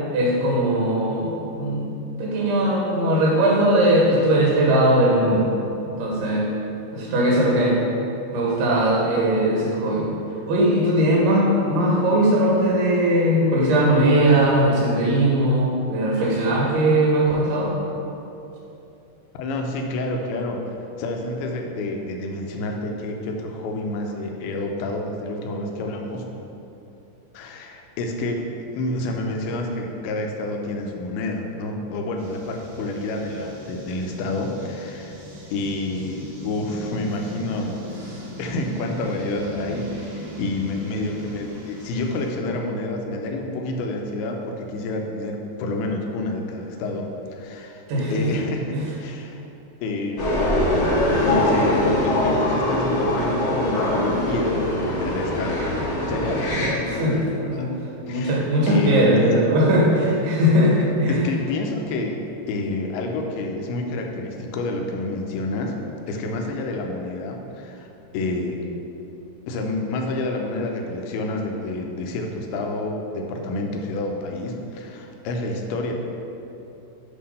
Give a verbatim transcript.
Es como un pequeño como recuerdo de estuve en este lado del mundo. Entonces, siento que eso es lo que me gusta eh, de ese hobby. Oye, ¿y tú tienes más, más hobbies aparte de coleccionar monedas, de senderismo, de reflexionar que me has contado? Ah, no, sí, claro, claro. Sabes, antes de, de- de- de mencionarte qué, qué otro hobby más he, he adoptado desde la última vez que hablamos, es que, mm, o sea, me mencionas que cada estado tiene su moneda, ¿no? O bueno, una particularidad de la- de- del estado. Y, uff, me imagino cuánta variedad hay. Y me, medio que me- si yo coleccionara monedas, me daría un poquito de ansiedad porque quisiera tener por lo menos una de cada estado. Eh, eh, no sé, me, me puse esta situación de lo que yo quiero de cada estado. O sea, ya, Muchas, muchas piedras, y digamos. es que pienso que eh, algo que es muy característico de lo que me mencionas es que más allá de la moneda, eh, o sea, más allá de la moneda que coleccionas de, de- de cierto estado, departamento, ciudad o país, es la historia.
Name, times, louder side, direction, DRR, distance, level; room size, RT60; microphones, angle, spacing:
voice 1, 0.1-5.5 5.8-6.5 6.9-7.8 8.3-10.1 10.5-17.7 47.9-48.3 48.7-48.8 57.0-57.7 58.1-61.3, right 1 dB, 75° right, -4 dB, 3.4 m, -19 dB
voice 2, 19.4-20.7 21.0-26.3 27.3-35.2 35.5-38.1 38.4-47.8 48.1-49.4 49.8-50.8 51.2-55.7 56.1-57.7 58.0-58.4 58.7-59.5 61.1-65.8 66.1-67.9 68.1-68.6 69.5-75.9, left 2 dB, 80° left, 2 dB, 2.5 m, -29 dB
sound 1, 32.2-42.3, right 1 dB, 55° right, 2.7 m, -38 dB
sound 2, 50.2-56.7, left 1 dB, 65° left, 1.6 m, -22 dB
7.6 x 3.7 x 5.4 m, 2.9 s
omnidirectional pair, 4.7 m